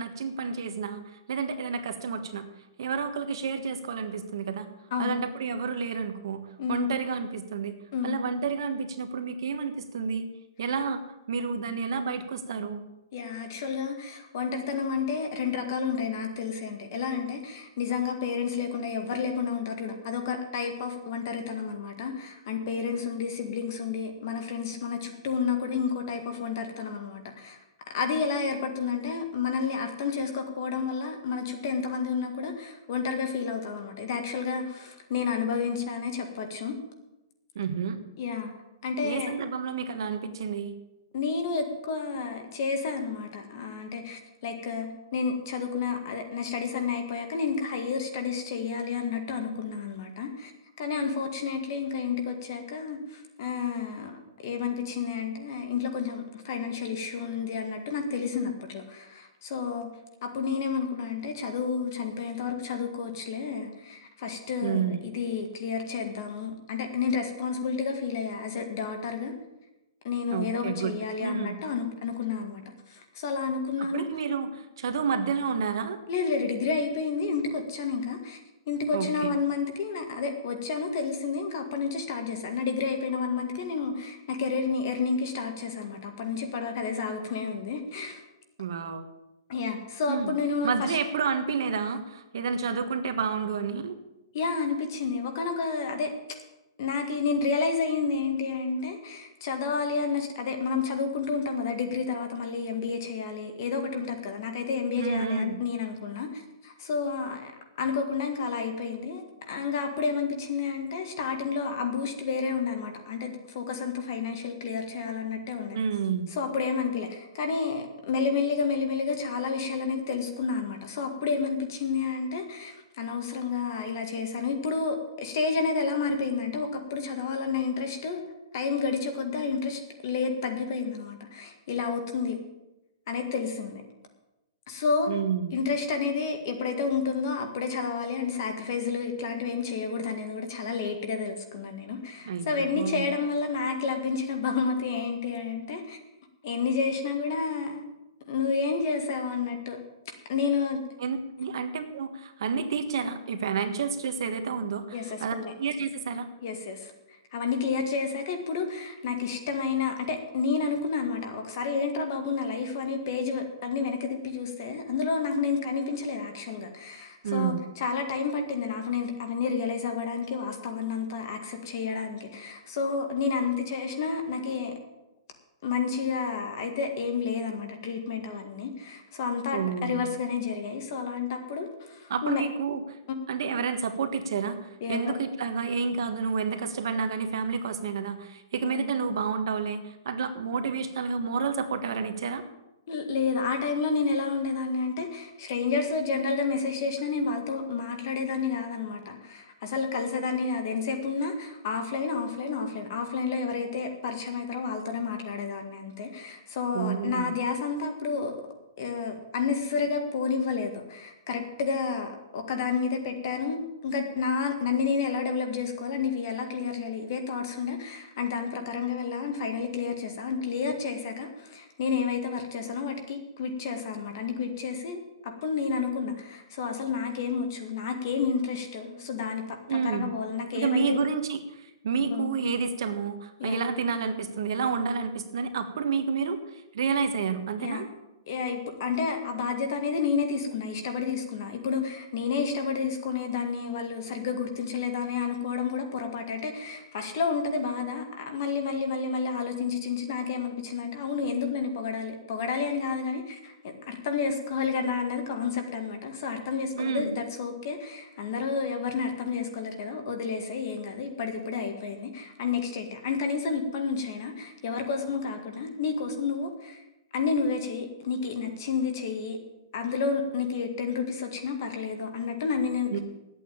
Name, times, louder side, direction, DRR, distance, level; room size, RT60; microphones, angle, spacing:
voice 1, 0.0-2.5 2.8-4.7 5.0-7.7 8.0-10.2 10.6-11.0 11.3-12.9 37.5-38.0 39.0-40.7 64.6-65.0 70.3-71.6 73.8-76.0 78.9-79.3 88.6-89.1 90.1-90.3 90.6-94.0 105.0-105.6 115.7-116.3 135.1-135.6 142.2-143.1 151.0-156.3 167.2-167.6 179.5-180.1 182.1-183.0 183.3-192.4 206.7-207.4 229.7-230.1 230.5-237.9 256.8-257.2 272.9-273.0, right 5 dB, 60° right, 8 dB, 1.4 m, -30 dB
voice 2, 6.6-6.9 7.9-8.2 13.1-27.6 27.9-36.8 38.2-38.5 38.8-39.3 41.1-50.5 50.8-59.9 60.2-69.3 70.0-74.1 76.1-78.4 78.7-88.2 89.5-91.0 94.3-96.1 96.8-107.5 107.8-115.8 116.4-128.2 128.5-132.4 133.1-133.8 134.7-135.1 135.5-146.0 146.4-147.8 148.3-149.8 150.3-150.8 154.9-155.5 156.4-156.9 157.3-174.7 175.6-182.4 184.8-185.2 188.6-188.9 192.9-208.4 208.8-231.0 232.1-232.3 233.4-233.6 237.6-237.9 238.3-266.8 267.1-269.4 269.7-273.0, left 5 dB, 40° left, 5 dB, 1.8 m, -30 dB
10.5 x 8.6 x 8.5 m, 0.95 s
hypercardioid pair, 175°, 3 cm